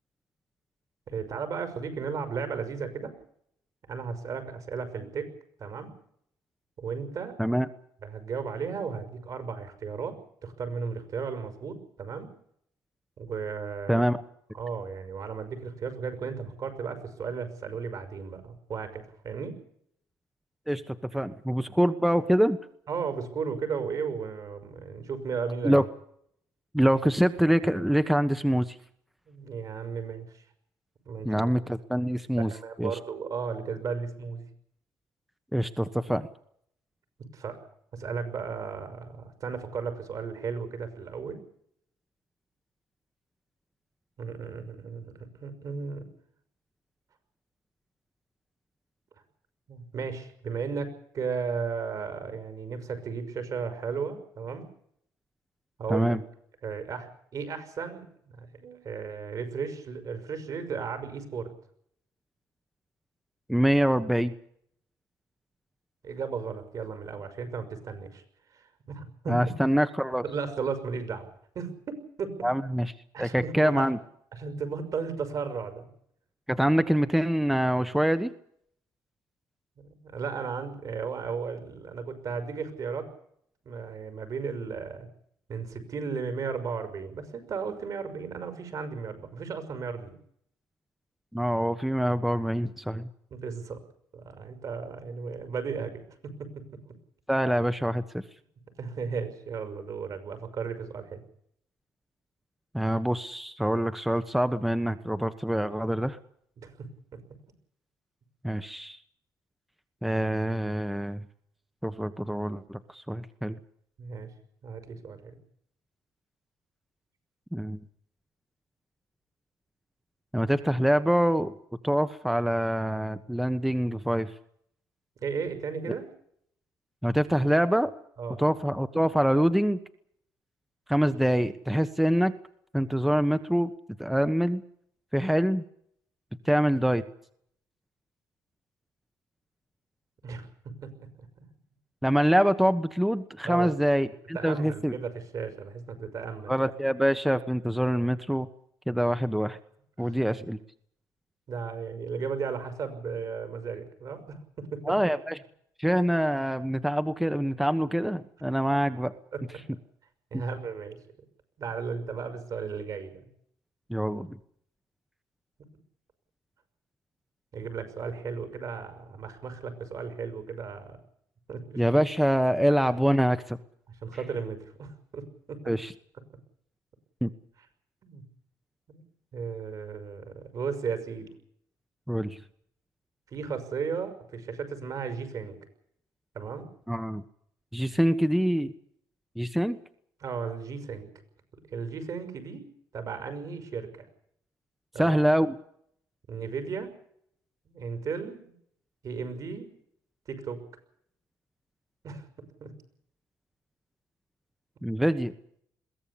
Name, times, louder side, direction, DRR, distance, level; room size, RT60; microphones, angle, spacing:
voice 1, 1.1-3.1 3.9-5.3 5.6-5.9 6.8-7.4 8.0-12.3 13.2-14.1 14.5-19.6 22.9-25.8 29.3-30.4 31.1-31.5 32.4-34.5 37.3-37.6 37.9-41.4 44.2-45.1 45.4-46.0 49.7-54.7 55.8-56.2 56.6-61.5 66.0-68.2 68.5-69.4 70.2-71.3 71.5-72.5 73.1-73.9 74.4-75.9 79.8-83.1 83.7-85.1 85.5-90.2 93.3-93.8 94.1-96.5 98.8-101.2 106.6-106.9 107.1-107.2 114.0-114.3 114.6-115.4 125.2-126.1 128.2-128.4 140.2-140.5 140.8-141.5 143.4-143.7 144.3-146.6 150.0-150.1 151.5-154.9 159.5-159.6 160.3-161.0 161.6-163.3 167.5-171.0 171.5-171.8 173.9-175.6 178.0-178.2 178.9-179.0 179.3-181.3 183.3-185.6 186.3-186.7 190.2-191.1 191.7-192.6 192.9-194.0 194.9-195.2 196.3-196.9 197.7-198.6 199.0-199.7 200.3-200.6 202.0-202.3 202.6-202.7, right 5 dB, 55° right, 10 dB, 6.0 m, -35 dB
voice 2, 13.9-14.2 20.7-22.6 25.6-25.8 26.7-28.8 31.2-32.5 32.8-33.0 35.5-36.3 55.9-56.2 63.5-64.3 69.3-70.2 72.4-74.0 76.5-78.3 91.3-93.1 97.3-98.2 102.7-106.2 108.4-109.0 110.0-111.2 111.8-113.6 117.5-117.8 120.3-121.5 121.8-124.3 127.0-127.9 128.4-129.8 130.9-132.3 132.7-133.7 134.0-134.6 135.1-135.6 136.4-137.0 142.0-144.9 146.5-148.5 148.9-149.6 150.0-150.6 154.8-155.4 155.8-159.1 160.3-160.4 163.9-164.4 171.8-173.6 175.7-175.9 177.2-177.3 182.1-182.4 186.9-187.2 187.7-188.7 189.3-189.8 195.0-195.5 204.8-205.3, equal, ahead, 10 dB, 1.2 m, -25 dB
22.0 x 17.0 x 8.6 m, 0.68 s
cardioid pair, 100°, 7 cm